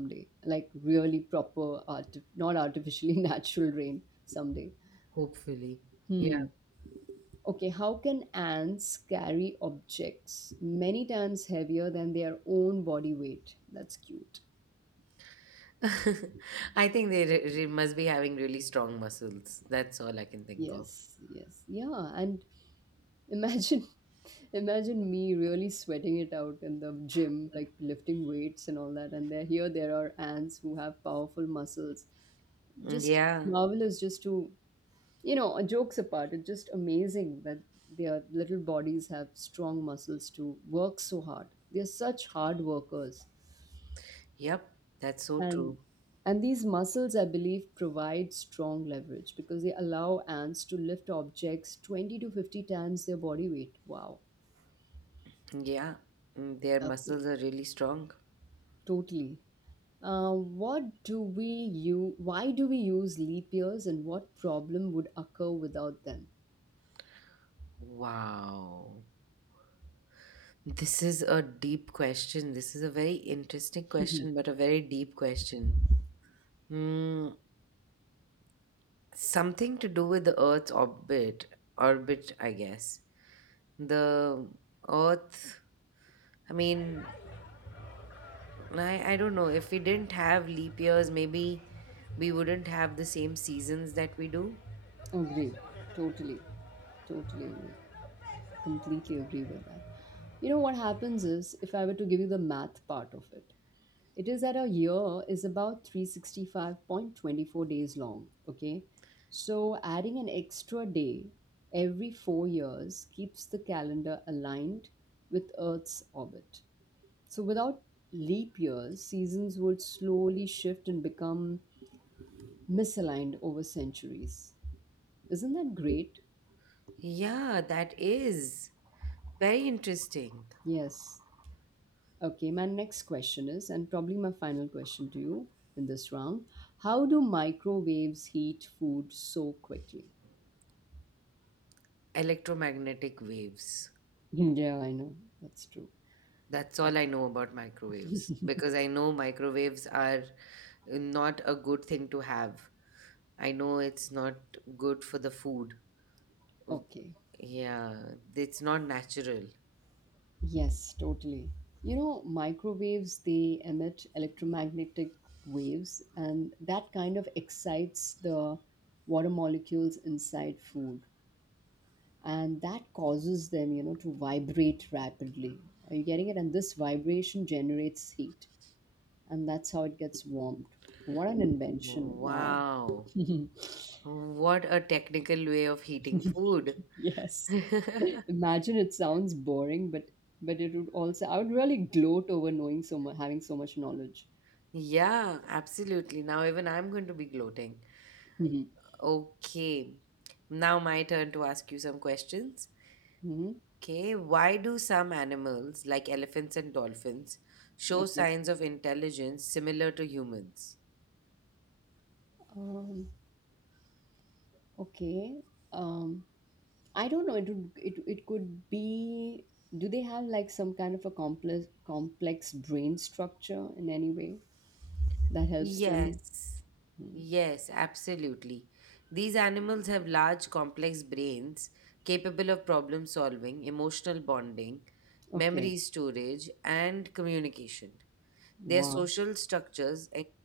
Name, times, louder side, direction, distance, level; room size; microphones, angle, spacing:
voice 1, 0.0-4.0 4.4-4.7 6.1-6.5 7.4-13.4 13.7-14.2 20.6-21.0 21.3-22.4 23.3-23.9 24.2-32.0 32.8-33.1 33.4-34.5 35.2-37.6 37.9-43.2 45.4-45.8 46.3-54.2 56.8-57.1 58.9-59.4 60.0-66.3 74.0-74.3 75.6-76.0 95.1-95.6 95.9-96.4 97.1-97.7 98.6-100.1 100.4-103.4 104.2-108.8 109.3-111.3 111.7-114.9 115.3-116.4 117.3-117.8 118.1-121.6 122.7-124.3 125.3-126.0 130.6-131.2 132.2-135.5 135.8-140.0 144.3-145.9 147.9-148.5 156.7-157.1 160.4-161.5 161.8-165.1 165.5-168.6 169.1-171.0 172.2-178.3 179.3-180.7 181.1-182.6 183.1-184.0 186.1-186.4 187.0-187.5 188.0-190.0 190.4-194.2 198.4-198.7 203.2-203.6 207.9-208.3 212.5-213.1 214.8-215.4 215.7-216.2 216.9-219.4 219.7-224.4 225.0-226.2 227.0-227.3 235.3-235.7 238.6-239.1, right 2 dB, 20° right, 0.5 m, -34 dB
voice 2, 5.2-5.8 6.2-6.5 6.9-7.2 15.2-20.8 32.8-33.5 44.0-44.7 45.0-45.7 55.5-56.0 56.4-58.1 67.1-67.2 67.8-69.0 70.2-75.7 76.7-77.4 79.2-81.5 81.8-83.0 83.8-84.5 84.9-85.6 86.5-87.1 88.6-91.7 92.2-94.6 122.2-122.6 125.9-126.0 127.0-128.5 129.4-130.4 142.1-143.9 146.5-152.7 153.0-153.1 153.4-154.4 154.7-155.8 156.7-156.8 157.4-159.5 181.0-181.1 181.4-181.6 181.8-183.1 184.0-186.7 187.5-188.2 194.7-198.2 199.0-200.0 200.5-202.6 203.9-207.4 207.8-210.7 225.6-226.1 227.1-231.7 232.1-234.8 235.3-237.9 238.7-240.2, right 6 dB, 70° right, 0.4 m, -32 dB
sound 1, 86.5-101.3, equal, 65° left, 2.4 m, -48 dB
10.5 x 8.9 x 3.1 m
head